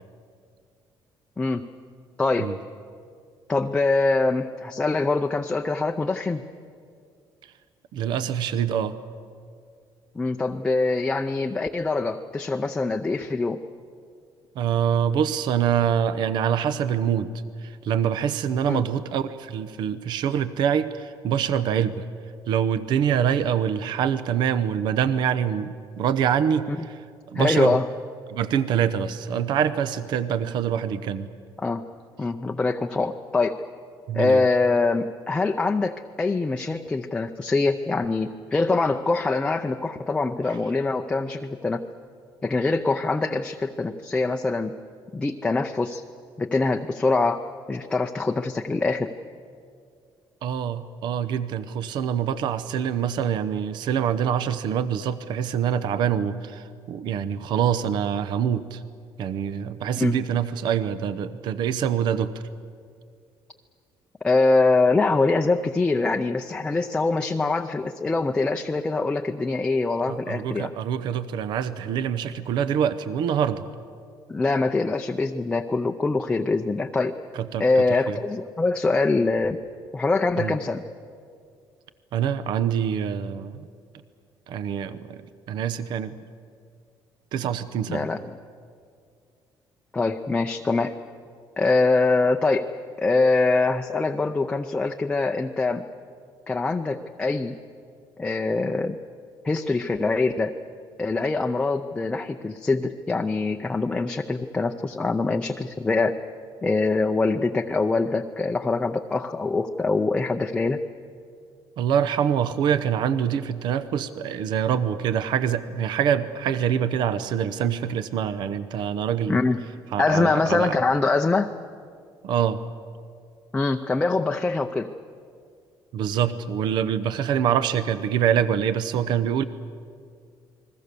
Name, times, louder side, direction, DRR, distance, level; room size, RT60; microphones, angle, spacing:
voice 1, 1.4-1.7 2.2-2.5 3.5-6.4 10.2-13.6 18.7-18.8 26.7-26.8 27.4-27.8 31.6-31.8 32.2-33.6 34.1-41.8 42.4-44.7 45.1-46.0 46.4-49.1 60.0-60.1 64.2-70.7 74.3-77.1 77.6-79.6 79.9-80.8 87.9-88.2 89.9-90.9 91.6-92.7 93.0-95.8 96.5-97.6 98.2-99.0 99.4-100.5 101.0-106.2 106.6-110.8 119.3-119.6 120.0-121.5 123.5-124.9, left 3 dB, 10° left, 4 dB, 0.6 m, -24 dB
voice 2, 7.9-9.0 14.5-17.3 17.6-22.1 22.5-27.0 27.3-27.8 28.3-31.3 34.1-34.4 40.5-40.6 50.4-58.8 59.2-62.4 70.1-73.7 77.3-77.7 78.1-78.2 80.4-80.6 82.1-83.7 84.5-85.2 85.5-86.2 87.3-88.1 111.8-119.4 119.9-120.8 122.2-122.6 125.9-129.4, right 8 dB, 65° right, 13 dB, 0.9 m, -25 dB
29.5 x 21.5 x 6.9 m, 2.2 s
cardioid pair, 175°, 8 cm